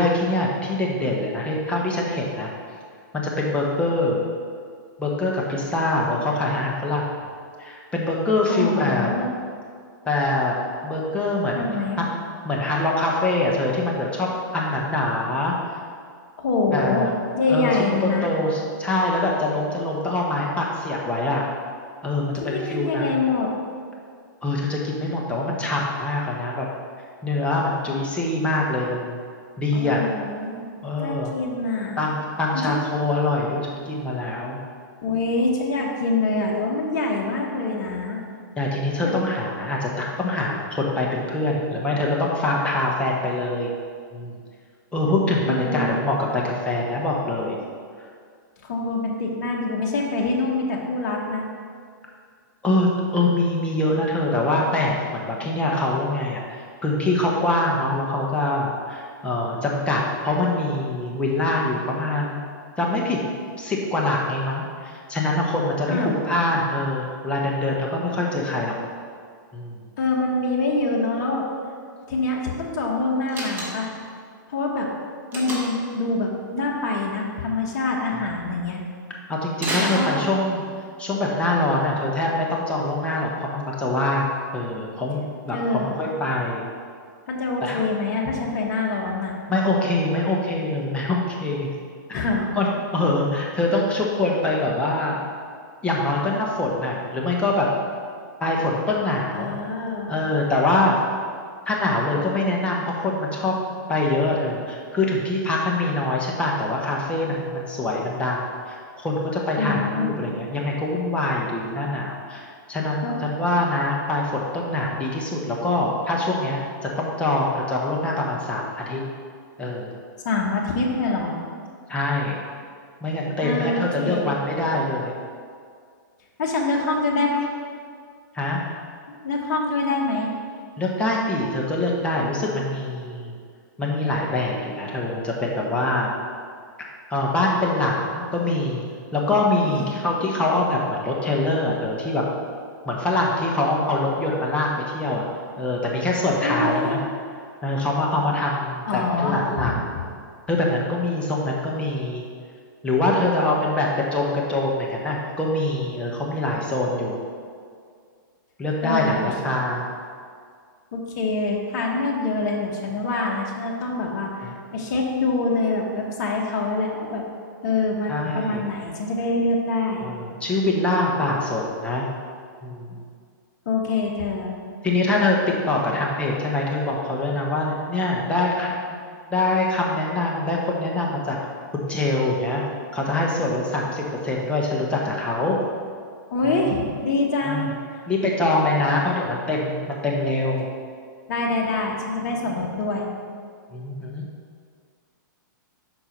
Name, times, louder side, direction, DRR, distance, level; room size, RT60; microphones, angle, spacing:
voice 1, 0.0-2.5 3.1-4.2 5.0-7.3 7.6-9.1 10.1-10.6 10.8-12.1 12.4-15.5 16.7-17.1 17.5-21.4 22.0-23.2 24.4-26.7 27.2-29.2 29.6-30.1 30.8-31.3 32.0-34.6 38.6-43.7 44.1-44.3 44.9-47.6 52.6-62.4 62.8-63.3 63.6-68.7 69.5-69.8 79.3-80.6 81.0-84.3 84.5-86.6 87.6-87.8 89.5-91.7 92.1-92.2 92.5-95.2 95.8-97.7 98.4-99.6 100.1-101.0 101.7-103.5 103.9-119.0 119.6-119.9 121.9-122.4 123.0-125.1 128.3-128.6 130.8-133.4 133.8-136.1 137.1-138.8 139.1-142.2 142.9-145.3 145.6-147.0 147.6-149.8 150.5-152.2 152.8-157.2 158.6-159.8 164.4-164.5 168.1-168.6 170.0-172.1 172.6-173.0 174.8-179.0 179.3-181.4 181.7-182.6 182.9-185.6 186.4-186.7 187.4-187.7 188.1-190.7 193.7-194.3, left 2 dB, 10° left, -3 dB, 1.1 m, -24 dB
voice 2, 8.5-9.4 11.5-12.0 16.4-17.0 17.3-18.3 22.4-23.5 29.7-32.0 32.7-32.8 35.0-38.2 39.0-39.1 45.5-46.0 48.6-51.5 65.9-66.2 70.0-71.5 72.1-73.9 74.5-74.9 75.3-78.8 79.8-80.2 85.5-85.9 87.3-89.3 92.1-92.5 99.3-100.2 109.6-110.2 113.0-113.2 120.2-121.3 123.4-124.4 126.4-127.5 129.1-130.3 139.6-140.0 146.4-147.0 148.9-149.8 158.8-159.3 160.9-167.2 167.6-170.1 173.7-174.6 186.3-188.1 188.9-189.0 191.3-193.1, left 3 dB, 55° left, -1 dB, 1.2 m, -25 dB
Slam, 73.3-74.0 75.3-75.9 79.6-80.7, right 1 dB, 20° right, 1.4 m, -29 dB
5.6 x 4.5 x 5.2 m, 2.1 s
hypercardioid pair, 130°, 11 cm